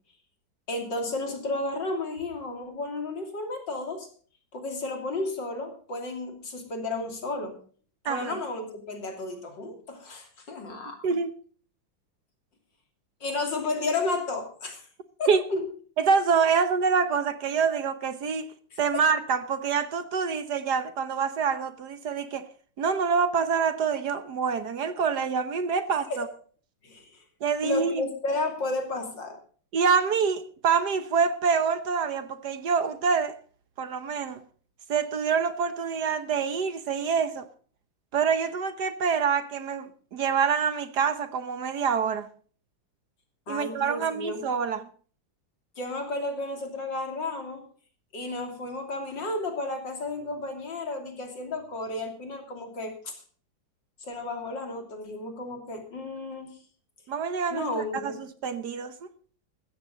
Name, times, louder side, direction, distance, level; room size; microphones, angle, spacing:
voice 1, 0.7-4.1 4.5-7.5 8.1-11.0 13.2-14.9 15.2-15.7 18.9-19.0 26.1-26.3 26.8-27.2 27.6-29.4 43.5-44.5 45.8-47.6 48.1-53.2 54.0-56.6 57.5-58.2, left 2 dB, 65° left, 3.7 m, -32 dB
voice 2, 8.0-8.3 11.0-11.3 15.3-15.4 16.0-18.5 18.8-22.5 22.8-26.3 27.4-28.0 29.7-33.3 33.8-34.4 34.9-37.5 38.1-42.3 43.5-44.9 57.1-58.9, right 6 dB, 60° right, 1.6 m, -26 dB
16.0 x 13.5 x 3.9 m
omnidirectional pair, 2.1 m